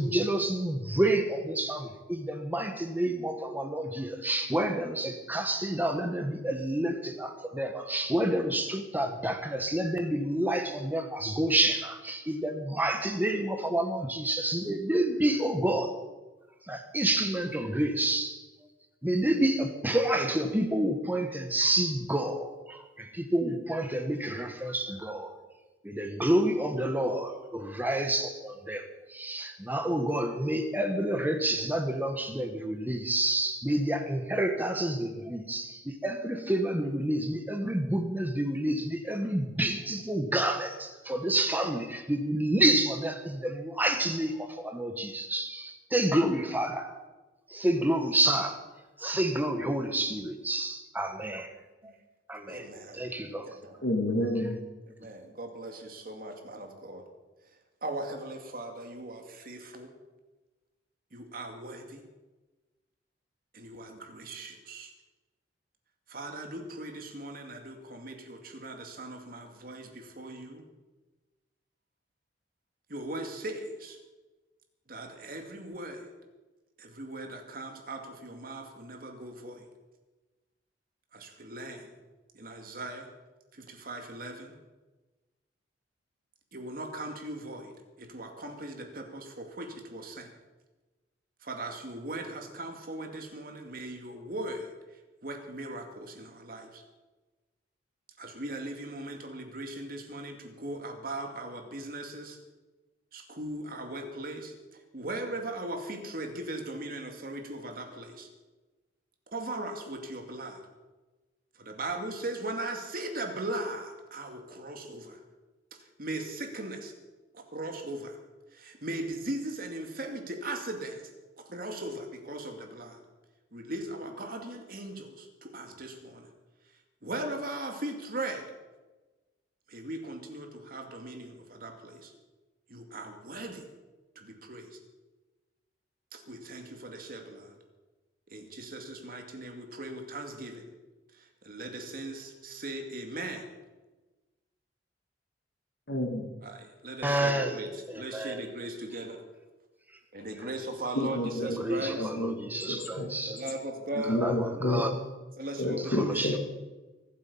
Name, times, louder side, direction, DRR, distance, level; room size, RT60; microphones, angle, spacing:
voice 1, 0.0-15.9 16.7-18.4 19.0-25.3 25.8-46.9 47.5-48.6 49.0-51.5 52.3-52.6 52.9-53.5 147.0-147.6 147.9-148.4 151.6-153.4 154.2-154.9 155.8-156.3, right 1 dB, 10° right, 7 dB, 1.3 m, -29 dB
voice 2, 52.5-53.1 53.5-53.8 55.0-57.0 57.8-59.9 61.1-62.0 63.5-64.9 66.1-70.7 72.9-74.0 74.9-76.0 76.8-79.6 81.1-81.9 82.3-83.1 83.5-84.5 86.5-87.7 88.0-90.3 91.4-94.7 95.2-96.8 98.2-102.4 103.1-104.5 104.9-108.3 109.3-110.6 111.6-115.2 116.0-116.9 117.3-118.2 118.5-121.0 121.4-123.0 123.5-126.3 127.0-128.4 129.7-132.1 132.7-133.7 134.2-134.8 136.1-137.5 138.3-140.7 141.4-143.5 146.4-146.6 146.8-149.2 150.1-152.1 153.2-154.2 155.4-156.4, right 1 dB, 55° right, 4 dB, 2.3 m, -39 dB
voice 3, 53.8-54.6 145.9-146.2 150.9-151.7 152.0-153.1 154.1-154.9 155.6-156.4, left 1 dB, 75° left, 4 dB, 2.3 m, -29 dB
24.0 x 8.3 x 5.6 m, 1.2 s
head